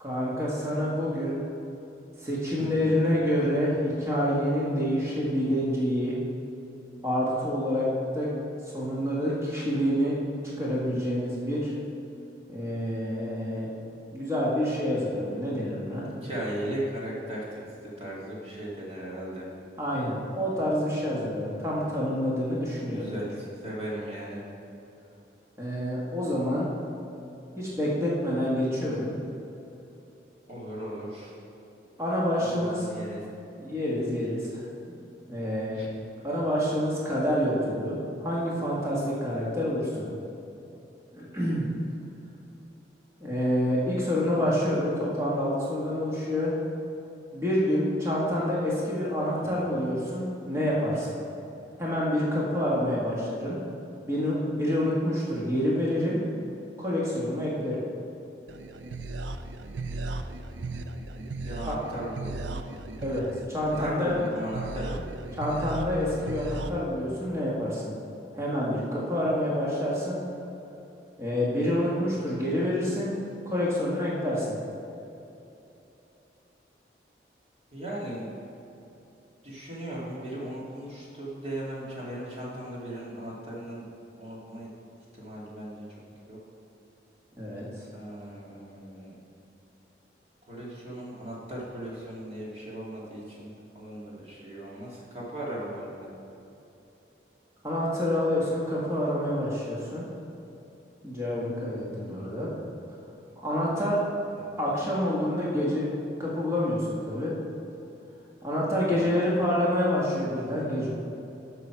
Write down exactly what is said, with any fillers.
Kanka sana bugün seçimlerine göre hikayenin değişebileceği, artı olarak da sonunda da kişiliğini çıkarabileceğimiz bir eee, güzel bir şey hazırladım. Ne denir ona? Hikayeli karakter testi tarzı bir şey denir herhalde. Aynen. O tarz bir şey hazırladım. Tam tanımladığını düşünüyorum. Güzel, severim yani. Eee, o zaman hiç bekletmeden geçiyorum. Olur olur. Ana başlığımız Tamam yeriz. yeriz yeriz. Eee ana başlığımız kader yolculuğu. Hangi fantastik karakter olursun? Ee, ilk soruna başlıyorum. Toplamda altı sorudan oluşuyor. Bir gün çantanda eski bir anahtar buluyorsun. Ne yaparsın? Hemen bir kapı aramaya başlarım. Biri, biri unutmuştur, geri veririm. Koleksiyonuma eklerim. Cevap tanıdım. Evet, çantanda Anahtarı. çantanda eski bir anahtar buluyorsun. Ne yaparsın? Hemen bir kapı aramaya başlarsın. Ee, biri unutmuştur, geri verirsin. Koleksiyonuna eklersin. Yani düşünüyorum biri unutmuştur diyemem. Ç- Benim çantamda birinin anahtarının unutma ihtimali bence çok yok. Evet. Ee, koleksiyonum, anahtar koleksiyonu diye bir şey olmadığı için onun da bir şeyi olmaz. Kapı ararım herhalde. Anahtarı alıyorsun, kapı aramaya başlıyorsun. Cevabı kaydettim bu arada. Anahtar akşam olduğunda gece kapı bulamıyorsun tabii. Anahtar geceleri parlamaya başlıyor burada. Gece,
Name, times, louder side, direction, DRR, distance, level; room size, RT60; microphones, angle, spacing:
voice 1, 0.0-1.4 2.2-6.2 7.0-8.3 8.7-10.1 10.6-11.7 12.5-13.7 14.1-16.0 19.8-23.1 25.6-26.7 27.6-29.1 32.0-32.9 33.6-34.7 35.3-35.9 36.2-40.1 41.1-41.6 43.2-46.5 47.3-51.2 51.8-53.6 54.1-56.2 56.8-57.8 61.7-61.8 63.0-64.1 65.4-68.0 68.3-70.2 71.2-73.1 73.4-74.6 87.4-87.7 97.6-100.0 101.0-102.5 103.4-104.0 104.6-105.9 106.2-107.3 108.4-110.9, equal, 15° right, -6 dB, 1.6 m, -27 dB
voice 2, 2.6-3.0 16.0-17.7 18.0-19.5 22.7-24.4 30.5-31.3 32.3-33.2 35.7-35.9 49.4-49.7 61.4-62.6 63.7-65.0 77.7-78.3 79.4-83.9 84.2-84.7 85.1-85.8 86.3-86.4 87.9-89.1 90.5-93.5 93.7-96.1 101.8-102.3 104.4-104.7 108.8-109.1, right 1 dB, 35° right, -6 dB, 2.2 m, -37 dB
sound 1, 58.5-66.7, right 2 dB, 85° right, 0.5 m, -36 dB
12.0 x 6.0 x 4.6 m, 2.9 s
head